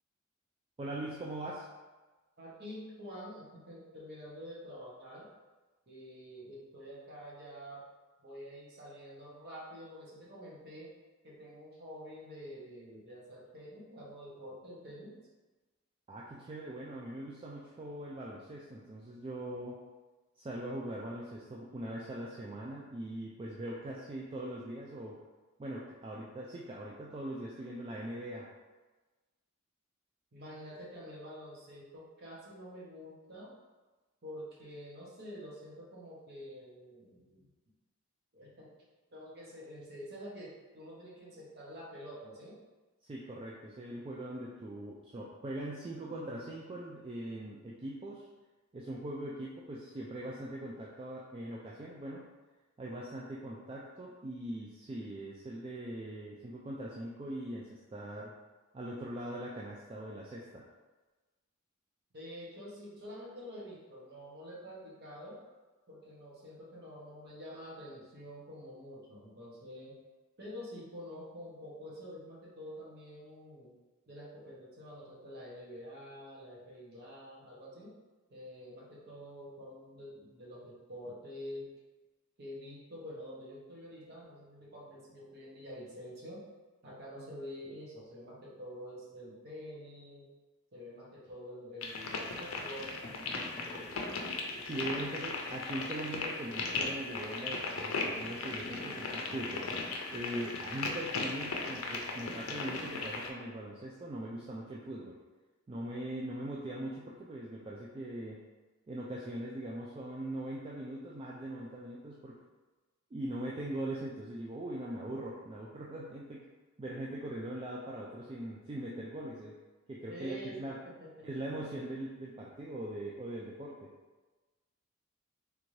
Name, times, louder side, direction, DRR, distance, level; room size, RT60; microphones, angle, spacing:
voice 1, 0.8-1.7 16.1-19.8 20.4-25.2 25.6-28.5 43.0-48.2 48.7-52.3 52.8-58.3 58.7-60.6 94.6-99.6 100.1-105.2 105.7-108.4 108.9-112.4 113.1-116.5 116.8-119.5 119.9-120.7 121.2-123.9, right 1 dB, 25° right, -4 dB, 0.3 m, -41 dB
voice 2, 2.4-5.3 5.9-7.8 8.2-10.9 11.2-15.2 30.3-33.6 34.2-37.5 38.3-38.7 39.1-42.6 62.1-65.4 65.9-70.0 70.4-73.7 74.1-78.0 78.3-81.8 82.4-86.4 86.8-90.3 90.7-93.0 120.1-121.3, equal, 50° right, -6 dB, 1.0 m, -47 dB
sound 1, 91.8-103.3, left 3 dB, 75° left, 0.5 m, -37 dB
sound 2, 93.0-95.6 97.7-99.9, left 1 dB, 25° left, 0.7 m, -49 dB
3.4 x 2.6 x 3.1 m, 1.2 s
head